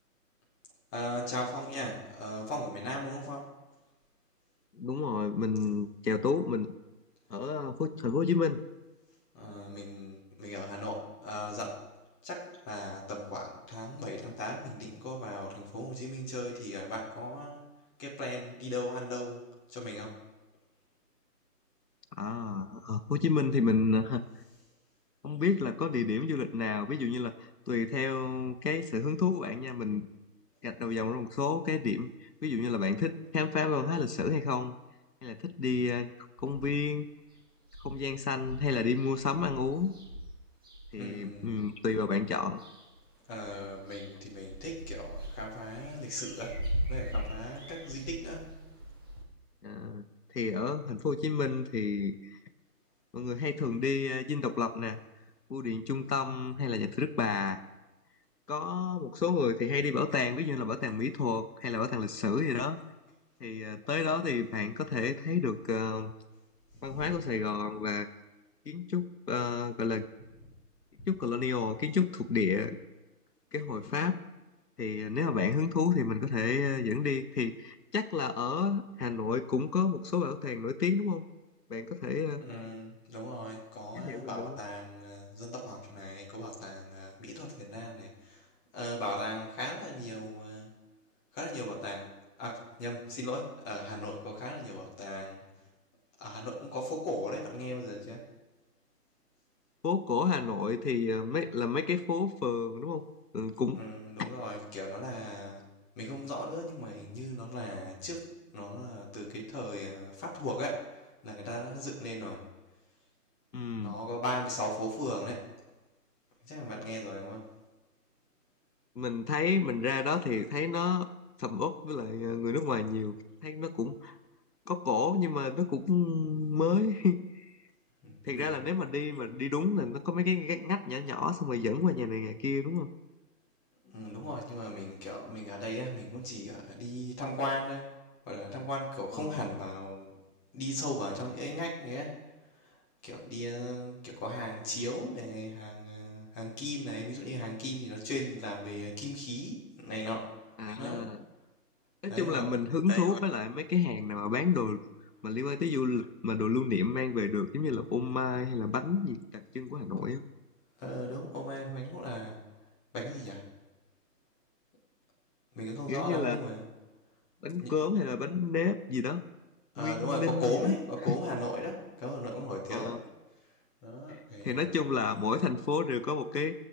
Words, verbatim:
Ờ, Chào Phong nha, ờ, Phong ở miền Nam đúng không Phong? Đúng rồi, mình chèo Tú, mình ở phố, thành phố Hồ Chí Minh. Ờ, mình mình ở Hà Nội. Ờ, dạo chắc là tầm khoảng tháng bảy tháng tám mình định có vào thành phố Hồ Chí Minh chơi thì ờ, bạn có cái plan đi đâu ăn đâu cho mình không? À, ở Hồ Chí Minh thì mình không biết là có địa điểm du lịch nào, ví dụ như là tùy theo cái sự hứng thú của bạn nha, mình gạch đầu dòng ra một số cái điểm. Ví dụ như là bạn thích khám phá văn hóa lịch sử hay không, hay là thích đi à, công viên, không gian xanh, hay là đi mua sắm ăn uống, thì Ừm, ừm, tùy vào bạn chọn. ờ, mình thì mình thích kiểu khám phá lịch sử á, với lại khám phá các di tích nữa. À, thì ở thành phố Hồ Chí Minh thì mọi người hay thường đi à, Dinh Độc Lập nè, bưu điện Trung tâm, hay là nhà thờ Đức Bà. Có một số người thì hay đi bảo tàng, ví dụ như là bảo tàng mỹ thuật hay là bảo tàng lịch sử gì đó. Thì à, tới đó thì bạn có thể thấy được ờ, văn hóa của Sài Gòn và kiến trúc, ờ, gọi là kiến trúc colonial, kiến trúc thuộc địa cái hồi Pháp. Thì nếu mà bạn hứng thú thì mình có thể ờ, dẫn đi. Thì chắc là ở Hà Nội cũng có một số bảo tàng nổi tiếng đúng không? Bạn có thể ờ, Ừm, đúng rồi, có giới thiệu về bảo được. tàng ờ, dân tộc học này, có bảo tàng ờ, mỹ thuật Việt Nam này. Ờ, bảo tàng khá là nhiều ờ, khá là nhiều bảo tàng. À nhầm, xin lỗi, ở Hà Nội có khá là nhiều bảo tàng. Ở Hà Nội cũng có phố cổ đấy, bạn nghe bao giờ chưa? Phố cổ Hà Nội thì ờ, mấy là mấy cái phố phường đúng không? Ừ, cũng Ừ, đúng rồi, kiểu nó là mình không rõ nữa nhưng mà hình như nó là trước, nó là từ cái thời ờ, Pháp thuộc ấy, là người ta đã dựng lên rồi. ừ. Nó có ba mươi sáu phố phường đấy, chắc là bạn nghe rồi đúng không? Mình thấy mình ra đó thì thấy nó sầm uất với lại ờ, người nước ngoài nhiều, thấy nó cũng có cổ nhưng mà nó cũng mới. Thiệt ra là nếu mà đi mà đi đúng là nó có mấy cái ngách ngách nhỏ nhỏ xong rồi dẫn qua nhà này nhà kia đúng không? Ừ, đúng rồi, nhưng mà mình kiểu mình ở đây á, mình cũng chỉ ở đi tham quan thôi, gọi là tham quan kiểu không hẳn vào đi sâu vào trong những cái ngách ấy. Kiểu đi ờ, kiểu có hàng chiếu này, hàng ờ, hàng kim này, ví dụ như hàng kim thì nó chuyên làm về kim khí này nọ nữa. À, nói chung Đấy là hoặc mình hứng thú với lại mấy cái hàng nào mà bán đồ mà liên quan tới du lịch mà đồ lưu niệm mang về được, giống như là ô mai hay là bánh gì đặc trưng của Hà Nội á. ờ đúng, ô mai bánh cũng là bánh gì nhỉ? Mình cũng không Kiểu rõ như lắm nhưng là mà bánh cốm hay là bánh nếp gì đó, ờ đúng rồi, nguyên có ninh gì cốm đó. ấy, có cốm Hà Nội đó, cốm Hà Nội cũng nổi tiếng lắm. Ờ, Đó thì thì nói chung là mỗi thành phố đều có một cái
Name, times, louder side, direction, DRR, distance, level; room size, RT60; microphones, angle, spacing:
voice 1, 0.9-3.5 9.3-11.9 12.2-17.7 18.0-20.2 40.9-41.7 43.3-46.6 46.9-48.6 66.7-67.2 71.0-71.1 82.4-88.5 88.7-90.7 91.3-92.1 92.4-95.4 96.2-98.3 103.7-105.6 106.0-112.4 113.8-115.5 116.4-117.5 128.0-128.5 133.8-137.9 138.2-140.1 140.5-150.3 150.8-151.1 152.1-152.5 160.8-162.4 162.9-163.4 165.5-166.6 167.6-167.7 169.7-173.1 173.8-174.7, left 1 dB, 10° left, -4 dB, 1.0 m, -38 dB
voice 2, 4.8-6.7 7.3-8.6 22.2-24.2 25.2-30.1 30.6-34.7 35.2-36.1 36.4-37.1 37.8-39.9 40.9-42.6 49.6-50.0 50.3-52.1 53.1-55.0 55.5-57.6 58.5-62.8 63.4-66.1 66.8-68.1 68.7-70.1 71.1-72.8 73.5-74.2 74.8-81.2 81.7-82.4 83.9-84.6 99.8-103.0 103.3-103.8 104.2-104.3 113.5-113.9 119.0-121.1 121.4-123.2 123.4-124.2 124.7-127.4 128.2-132.9 139.1-139.3 150.6-151.2 152.0-154.8 155.2-160.2 165.9-166.4 167.4-169.2 169.8-170.8 171.1-171.2 172.7-173.0 174.4-176.5, left 5 dB, 80° left, 11 dB, 1.1 m, -30 dB
sound 1, 36.4-37.0 37.3-37.4 37.6-41.7 42.2-43.1 43.4-49.2, equal, 15° right, 0.7 m, -39 dB
20.0 x 7.8 x 3.0 m, 1.1 s
figure-of-eight pair, 145°, 48 cm